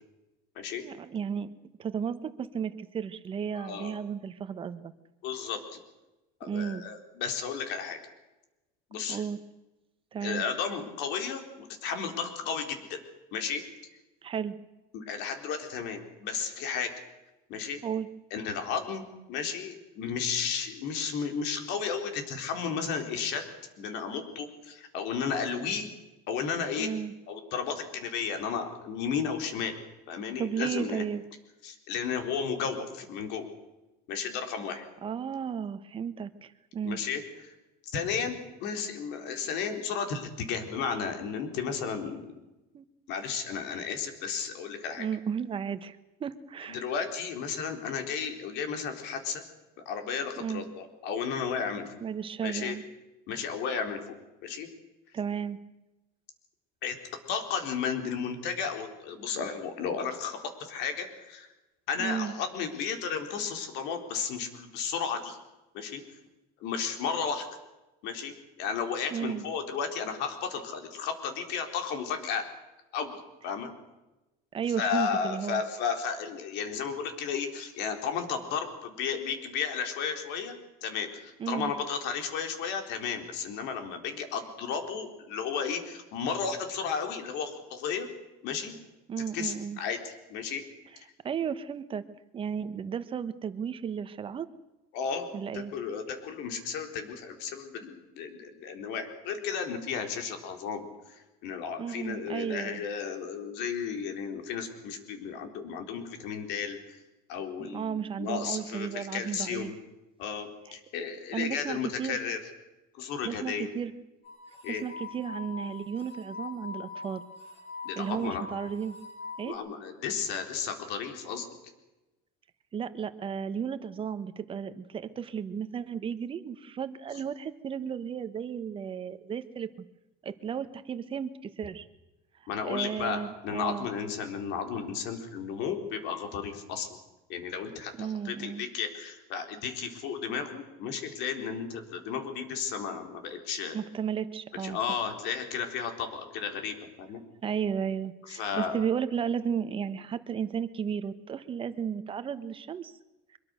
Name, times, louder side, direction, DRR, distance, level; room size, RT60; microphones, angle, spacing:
voice 1, 0.8-1.5 1.8-4.9 6.5-6.8 9.1-9.4 10.1-10.4 14.2-14.6 17.8-18.1 26.8-27.1 30.4-31.2 35.0-37.0 42.7-42.8 45.0-46.8 50.4-50.6 52.0-52.8 55.1-55.6 62.0-62.3 69.1-69.4 74.5-75.6 81.4-81.7 89.1-89.8 91.2-92.0 92.3-94.5 95.3-95.7 101.8-102.8 107.6-109.7 111.3-112.2 113.2-113.9 114.7-117.2 118.0-119.0 119.4-119.6 122.7-129.7 130.2-131.9 132.6-133.9 138.0-138.6 143.7-144.8 147.4-153.0, right 7 dB, 30° right, 12 dB, 1.3 m, -34 dB
voice 2, 3.5-4.0 5.2-5.8 6.4-8.0 8.9-9.2 10.2-13.0 13.3-13.6 14.9-16.9 17.5-17.8 18.3-23.5 23.8-25.9 26.3-26.9 27.3-29.8 30.1-31.0 31.6-33.5 34.1-34.8 36.8-37.5 37.9-42.2 43.1-45.1 46.7-49.4 49.9-51.9 52.4-52.8 53.3-54.7 56.8-57.0 57.3-61.5 61.9-65.4 65.7-66.0 66.6-67.5 68.0-72.5 72.9-73.7 74.8-80.5 80.8-88.1 88.4-88.8 89.3-90.6 94.9-95.3 95.5-106.8 107.3-109.7 110.2-112.4 112.9-113.7 114.6-114.8 117.8-118.4 119.4-121.5 132.5-137.0 137.3-143.8 144.6-147.2 148.2-148.8, left 6 dB, 65° left, 6 dB, 4.2 m, -33 dB
sound 1, 114.2-119.5, left 4 dB, 30° left, 7.5 m, -43 dB
24.0 x 22.5 x 6.5 m, 1.0 s
cardioid pair, 145°, 19 cm